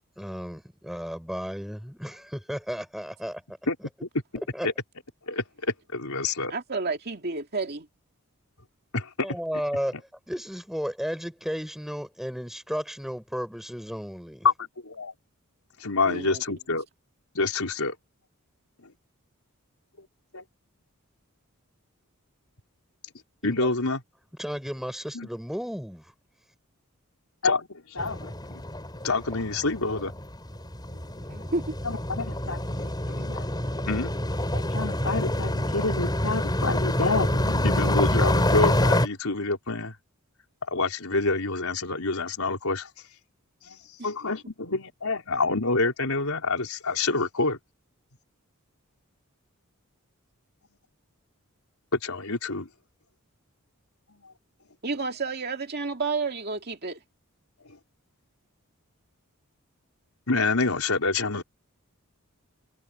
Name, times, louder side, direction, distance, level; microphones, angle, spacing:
voice 1, 0.2-3.9 4.5-4.7 9.2-9.9 10.3-14.5 23.4-23.7 24.4-26.1, equal, ahead, 7.8 m, -34 dB
voice 2, 5.3-6.5 8.9-9.3 14.4-15.1 15.8-16.8 17.3-17.9 20.3-20.4 23.4-24.0 25.1-25.3 27.4-28.6 29.0-30.1 30.9-31.0 31.8-33.5 33.9-34.1 34.5-40.0 40.7-42.9 43.6-47.6 51.9-52.7 54.1-54.2 60.3-61.4, left 3 dB, 80° left, 4.4 m, -27 dB
voice 3, 6.5-7.9 16.1-16.4 31.3-31.7 54.8-57.0, right 3 dB, 50° right, 2.4 m, -30 dB
sound 1, 28.0-39.1, left 1 dB, 20° left, 4.5 m, -27 dB
head